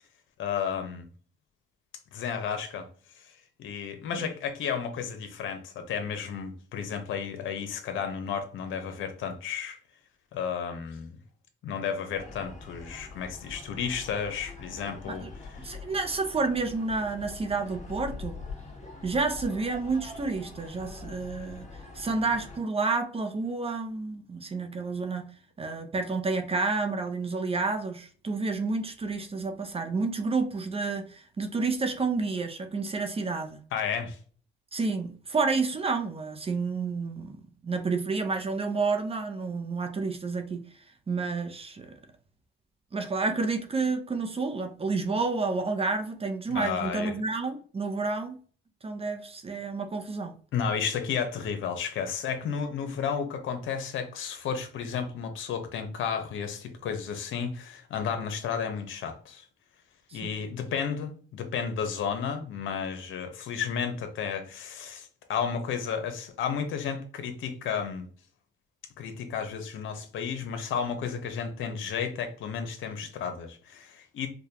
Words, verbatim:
ahm, desenrasca. E, mas a- aqui é uma coisa diferente, até mesmo, por exemplo, aí, aí se calhar no norte não deve haver tantos, ahm, não deve haver tantos, como é que se diz, turistas, por Ah, exemplo. se na- se for mesmo na, na cidade do Porto, já se vê muitos turistas. Já se, eh, se andares por lá, pela rua, assim naquela zona, eh, perto onde tem a Câmara, ali nos Aliados, tu vês muitos turistas a passar, muitos grupos de, de turistas com guias a conhecer a cidade. Ah, é? Sim, fora isso, não. Assim, na periferia, mais onde eu moro, não, não, não há turistas aqui. Mas, mas claro, acredito que, que no sul, a- Lisboa, o Algarve, tem muitos mais. Ah, Então no é- verão, no verão, então deve ser uma confusão. não, isto aqui é terrível, esquece. É que no, no verão o que acontece é que se fores, por exemplo, uma pessoa que tem carro e esse tipo de coisas assim, andar na estrada é muito chato. Sim. E depende, depende da zona, mas eh, felizmente até há uma coisa, há muita gente que critica, hum, critica às vezes o nosso país, mas se há uma coisa que a gente tem de jeito é que pelo menos temos estradas. E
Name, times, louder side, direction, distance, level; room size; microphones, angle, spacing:
voice 1, 0.4-1.1 2.1-2.9 3.6-9.8 10.3-11.2 11.6-15.6 33.7-34.2 46.5-47.1 50.5-59.4 60.1-68.1 69.0-74.3, left 7 dB, 80° left, 0.8 m, -32 dB
sound 1, 12.2-22.6, left 3 dB, 35° left, 1.4 m, -44 dB
voice 2, 15.6-18.4 19.0-21.7 21.9-25.3 25.6-33.6 34.7-40.7 41.1-42.0 42.9-48.4 48.8-50.4 60.1-60.3, right 4 dB, 30° right, 0.6 m, -30 dB
4.9 x 2.2 x 2.8 m
cardioid pair, 90°, 20 cm